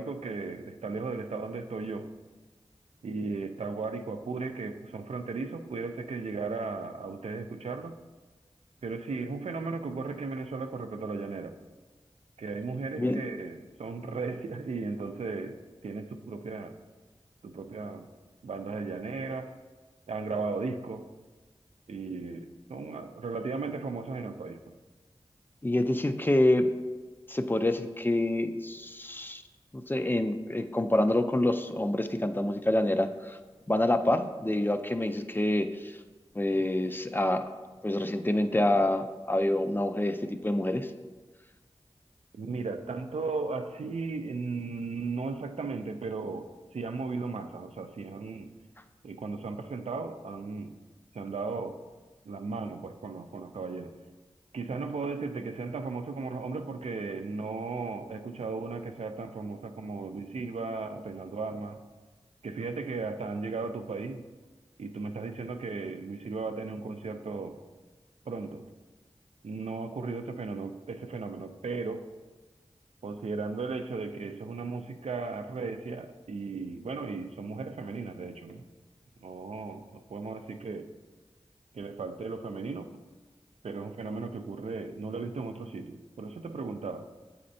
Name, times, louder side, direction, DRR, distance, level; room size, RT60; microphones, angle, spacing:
voice 1, 0.0-2.1 3.0-7.9 8.8-11.5 12.4-16.7 17.4-18.1 18.4-19.5 20.1-21.1 21.9-24.6 42.3-48.5 49.0-50.7 51.1-51.8 52.3-53.9 54.5-61.8 62.4-64.2 64.8-67.6 68.3-68.6 69.4-72.1 73.0-78.6 79.2-80.9 81.7-82.9 83.6-87.1, right 4 dB, 80° right, 7 dB, 0.4 m, -36 dB
voice 2, 25.6-26.7 27.3-29.4 29.7-33.4 33.7-36.0 36.3-37.4 37.8-40.9, left 1 dB, 20° left, 8 dB, 0.4 m, -27 dB
8.4 x 4.2 x 2.6 m, 1.3 s
wide cardioid pair, 45°, 11 cm